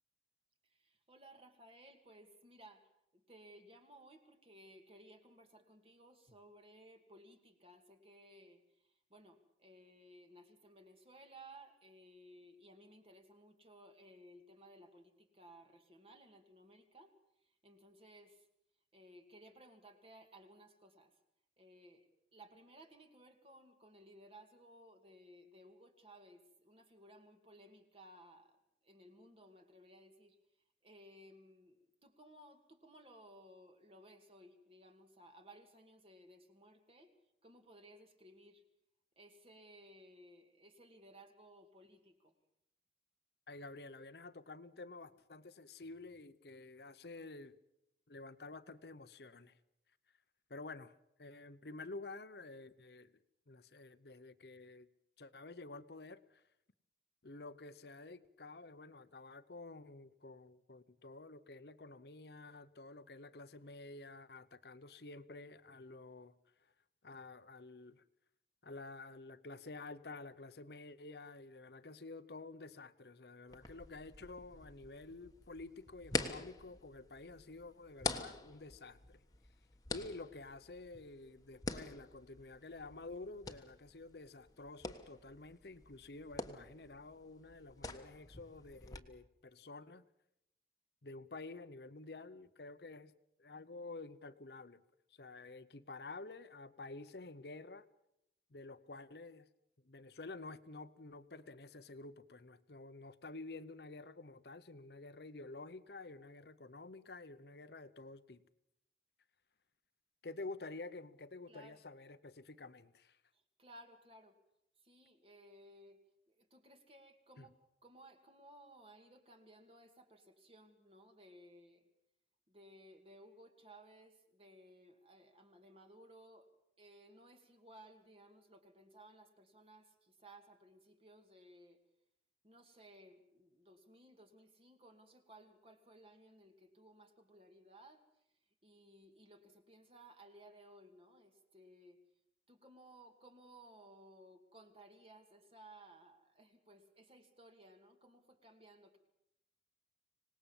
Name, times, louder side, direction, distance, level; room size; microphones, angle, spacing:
voice 1, 0.6-17.1 17.4-18.5 18.9-21.1 21.6-22.1 22.3-28.6 28.8-30.4 30.8-37.1 37.4-38.6 39.2-42.3 111.5-111.8 113.3-114.4 114.8-116.0 116.3-117.5 117.8-121.8 122.5-126.5 126.8-131.8 132.4-138.0 138.6-142.0 142.5-149.0, right 1 dB, 30° right, 2.4 m, -60 dB
voice 2, 43.5-47.5 48.1-49.6 50.5-50.9 51.2-53.1 53.5-54.9 55.2-56.4 57.2-66.3 67.0-68.0 68.6-79.2 79.9-90.0 91.0-93.1 93.4-94.8 95.2-97.9 98.5-99.5 99.8-108.4 110.2-113.2 117.4-117.5, left 3 dB, 65° left, 0.9 m, -50 dB
sound 1, 73.5-89.0, left 3 dB, 20° left, 1.3 m, -46 dB
25.5 x 19.0 x 7.3 m
head